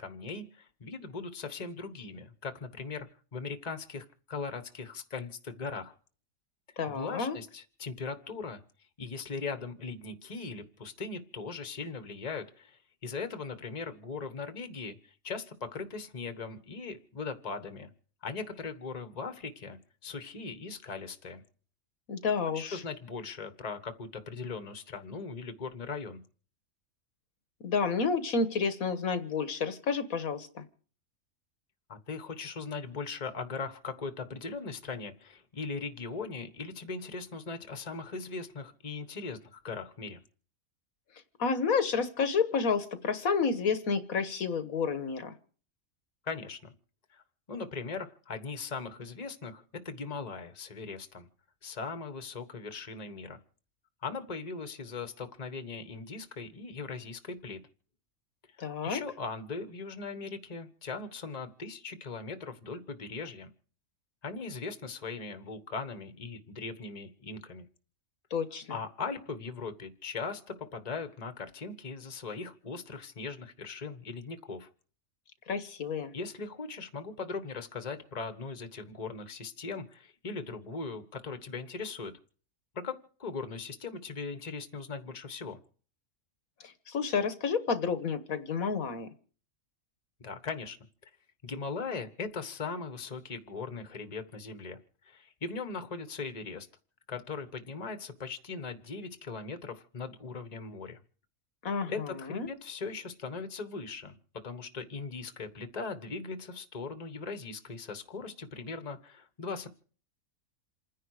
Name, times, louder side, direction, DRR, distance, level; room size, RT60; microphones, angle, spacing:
voice 1, 0.0-3.1 3.3-5.9 6.9-8.6 9.0-17.9 18.2-21.4 22.5-26.2 31.9-40.2 46.2-46.7 47.1-47.2 47.5-51.3 51.6-53.4 54.0-57.6 58.6-63.5 64.2-67.7 68.7-74.7 76.1-82.1 82.8-85.6 90.2-90.8 91.4-94.8 95.0-96.7 97.1-101.0 101.9-104.2 104.4-109.7, left 4 dB, 30° left, 10 dB, 1.4 m, -39 dB
voice 2, 6.8-7.4 22.1-22.8 27.6-30.7 41.4-45.3 58.6-59.0 68.3-68.6 75.5-76.1 86.9-89.1 101.6-102.5, left 5 dB, 75° left, 11 dB, 1.7 m, -30 dB
28.5 x 10.0 x 4.8 m, 0.44 s
omnidirectional pair, 1.5 m